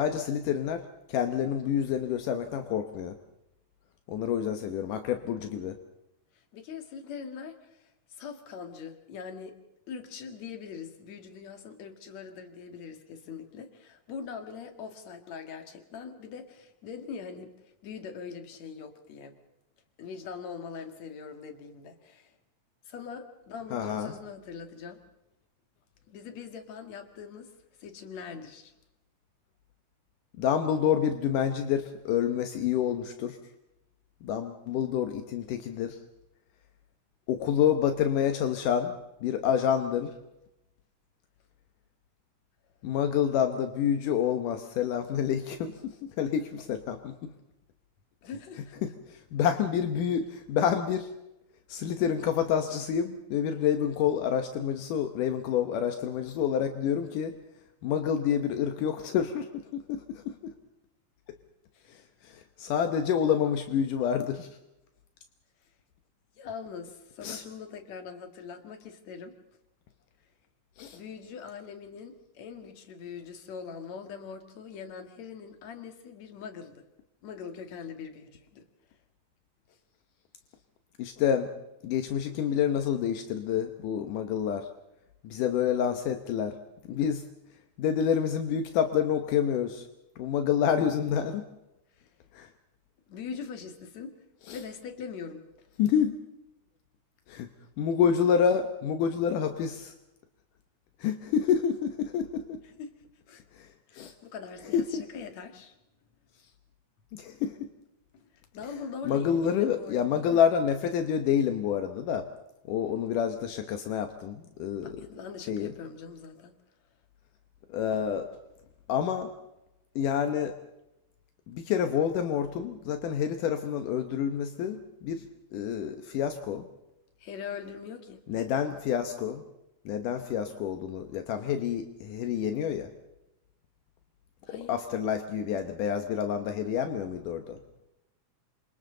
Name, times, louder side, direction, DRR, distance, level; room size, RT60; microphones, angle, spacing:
voice 1, 0.0-3.2 4.1-5.8 23.7-24.1 30.4-33.4 34.2-36.0 37.3-38.9 39.2-40.1 42.8-47.3 48.8-51.1 51.7-57.4 57.8-60.5 61.9-64.5 67.2-67.4 70.8-71.0 81.0-81.5 81.8-84.7 85.2-86.6 86.9-87.2 87.8-89.9 90.2-91.5 92.3-92.5 94.5-94.6 95.8-96.2 97.3-97.5 97.8-99.9 101.0-102.6 103.6-103.7 103.9-104.1 104.7-105.0 107.1-107.7 109.0-112.3 112.7-115.0 115.5-115.7 117.7-118.3 118.9-119.3 120.0-120.5 121.5-125.3 125.5-126.7 128.3-129.4 129.9-132.9 134.7-137.6, left 8 dB, 80° left, 7 dB, 2.6 m, -28 dB
voice 2, 6.3-9.6 9.9-17.5 17.8-19.4 20.0-22.3 22.8-25.0 26.1-28.7 48.2-48.7 61.7-62.1 66.3-69.4 70.9-76.8 77.2-78.7 79.7-79.8 92.0-92.1 93.1-94.1 94.5-95.4 102.6-103.0 103.3-103.4 103.9-105.8 108.1-108.2 108.5-110.4 114.7-116.5 127.2-128.2 134.4-134.8, left 6 dB, 60° left, 6 dB, 3.1 m, -42 dB
27.5 x 26.0 x 3.9 m, 0.90 s
omnidirectional pair, 3.7 m